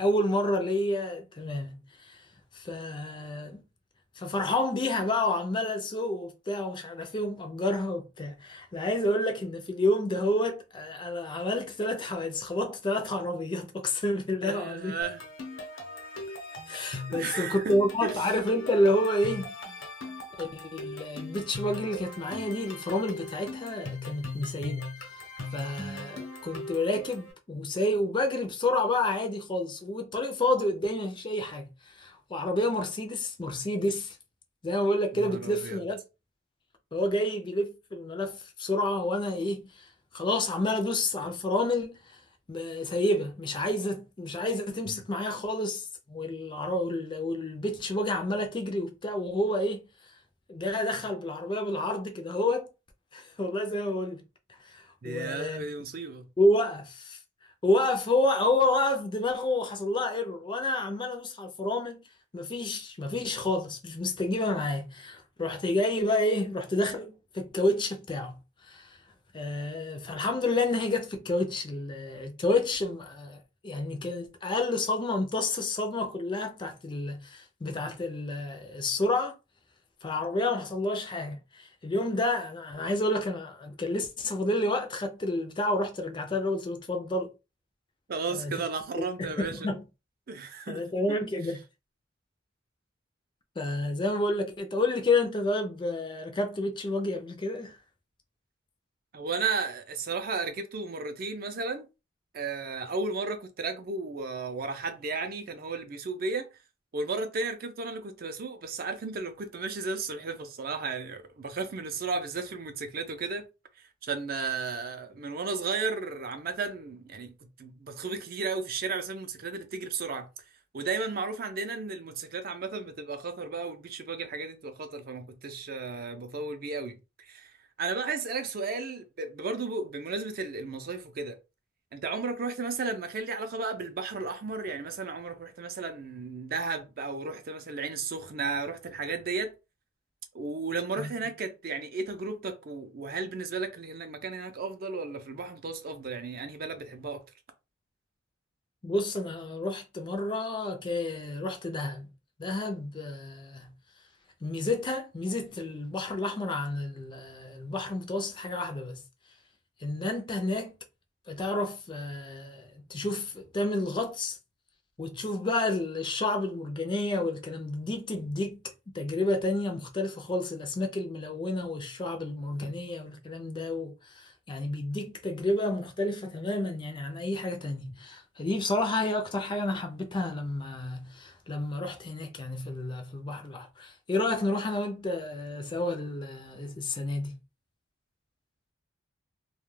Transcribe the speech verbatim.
اول مره ليا تماما. ف ففرحان بيها بقى وعمال اسوق وبتاع ومش عارف ايه ومأجرها وبتاع. انا عايز اقول لك ان في اليوم ده هوت انا عملت ثلاث حوادث، خبطت ثلاث عربيات اقسم بالله العظيم. آه، بس كنت بضغط، عارف انت اللي هو ايه، ال- البيتش باجي اللي كانت معايا دي الفرامل بتاعتها كانت مسيبة، فكنت راكب وسايق وبجري بسرعة بقى عادي خالص، والطريق فاضي قدامي مفيش أي حاجة، وعربية مرسيدس مرسيدس زي ما بقول لك كده نهار بتلف ابيض. ملف. فهو جاي بيلف الملف بسرعة وأنا إيه، خلاص عمال أدوس على الفرامل، ب- سايبة مش عايزة مش عايزة تمسك معايا خالص، والعر- وال- والبيتش باجي عمالة تجري وبتاع، وهو إيه، جه دخل بالعربية بالعرض كده هوت. والله زي ما بقول لك. يا و- اخي مصيبة. ووقف ووقف هو هو وقف، دماغه حصل لها ايرور، وانا عمال ادوس على الفرامل، مفيش مفيش خالص، مش مستجيبه معايا. رحت جاي بقى ايه، رحت داخل في الكاوتش بتاعه. آه فالحمد لله ان هي جت في الكاوتش. ال- الكاوتش آه، يعني كانت اقل صدمه، امتص الصدمه كلها بتاعت ال بتاعت ال السرعه، فالعربية ما حصلهاش حاجة. اليوم ده أنا أنا عايز أقول لك، أنا كان لسه فاضل لي وقت، خدت البتاع ورحت رجعتها له، قلت له اتفضل. خلاص أنا كده انا حرمت يا باشا. أنا تمام كده. فزي ما بقول لك، أنت قول لي كده، أنت طيب آه، ركبت بيتش باجي قبل كده؟ هو انا الصراحة ركبته مرتين مثلا. آه، اول مرة كنت راكبه و- ورا حد، يعني كان هو اللي بيسوق بيا. والمرة التانية ركبته انا اللي كنت بسوق، بس عارف انت لو كنت ماشي زي السلحفاة الصراحة، يعني بخاف من السرعة بالذات في الموتوسيكلات وكده. عشان آه، من وانا صغير عامة، يعني كنت بتخبط كتير قوي في الشارع بسبب الموتوسيكلات اللي بتجري بسرعة. ودايما معروف عندنا ان الموتوسيكلات عامة بتبقى خطر بقى، والبيتش باجي الحاجات دي بتبقى خطر، فما كنتش آه، بطول بيه قوي. انا بقى عايز اسالك سؤال، ب- برضه ب- بمناسبه ال- المصايف وكده. انت عمرك رحت مثلا مكان ليه علاقه بقى بالبحر الاحمر؟ يعني مثلا عمرك رحت مثلا دهب، او رحت مثلا العين السخنه، رحت الحاجات ديت؟ ولما رحت هناك كانت يعني ايه تجربتك؟ و- وهل بالنسبه لك المكان هناك افضل ولا في البحر المتوسط افضل؟ يعني انهي بلد بتحبها اكتر؟ بص، أنا رحت مرة ك... رحت دهب. دهب آه، ميزتها ميزة البحر الأحمر عن ال- البحر المتوسط حاجة واحدة بس، ان انت هناك بتعرف آه، تشوف تعمل غطس، وتشوف بقى الشعب المرجانية والكلام ده. دي بتديك تجربة تانية مختلفة خالص، الأسماك الملونة والشعب المرجانية والكلام ده و... يعني بيديك تجربة مختلفة تماما يعني عن أي حاجة تانية. فدي بصراحة هي أكتر حاجة أنا حبيتها لما لما رحت هناك، يعني في ال- في البحر الأحمر. إيه رأيك نروح أنا وأنت آه، سوا ال- السنة دي؟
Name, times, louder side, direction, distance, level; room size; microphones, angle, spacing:
voice 1, 0.0-2.2 2.5-3.6 4.2-15.0 16.7-19.5 20.4-25.2 25.5-34.2 34.6-36.0 36.9-42.2 42.5-49.9 50.5-52.7 53.1-54.2 54.6-55.7 56.4-57.2 57.6-62.0 62.3-68.3 68.6-69.0 69.3-79.3 80.0-87.3 88.3-88.5 88.9-89.8 90.7-91.6 93.6-97.8 141.0-141.1 148.8-152.1 152.4-153.7 154.4-159.0 159.8-160.7 161.3-164.4 165.0-168.6 168.9-187.4, left 2 dB, 25° left, 0.4 m, -30 dB
voice 2, 14.4-15.2 17.1-17.7 18.0-18.1 35.1-35.8 55.0-56.3 88.1-89.7 90.3-90.8 91.1-91.2 99.1-101.9 102.3-106.5 106.9-113.5 114.0-120.3 120.7-127.0 127.3-127.5 127.8-131.4 131.9-139.5 140.3-147.2, right 4 dB, 50° right, 0.4 m, -34 dB
sound 1, 15.0-27.3, left 2 dB, 90° left, 0.8 m, -40 dB
2.2 x 2.1 x 3.1 m
head